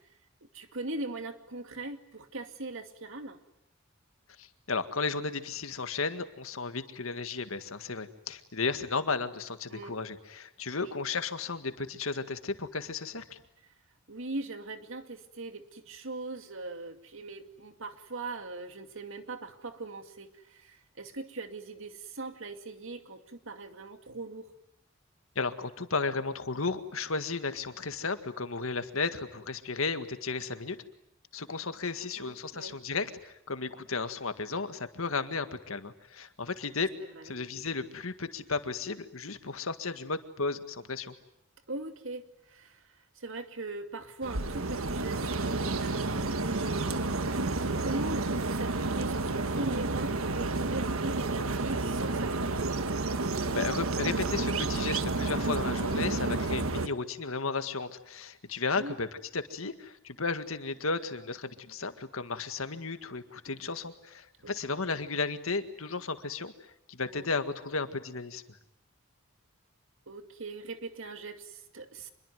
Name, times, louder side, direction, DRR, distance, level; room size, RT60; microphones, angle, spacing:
voice 1, 0.4-3.4 9.7-10.0 10.7-11.0 14.1-24.5 31.9-32.8 37.0-37.5 41.7-52.8 56.8-57.0 58.7-59.0 63.5-63.8 64.4-64.8 67.1-67.3 70.1-72.1, right 2 dB, 65° right, 7 dB, 2.4 m, -41 dB
voice 2, 4.4-13.4 25.4-30.8 31.3-36.9 37.2-41.1 53.5-59.1 59.3-66.5 66.9-68.4, left 4 dB, 75° left, 9 dB, 1.9 m, -34 dB
sound 1, 44.2-56.9, right 3 dB, 85° right, 1.5 m, -30 dB
26.0 x 22.0 x 9.4 m, 0.79 s
head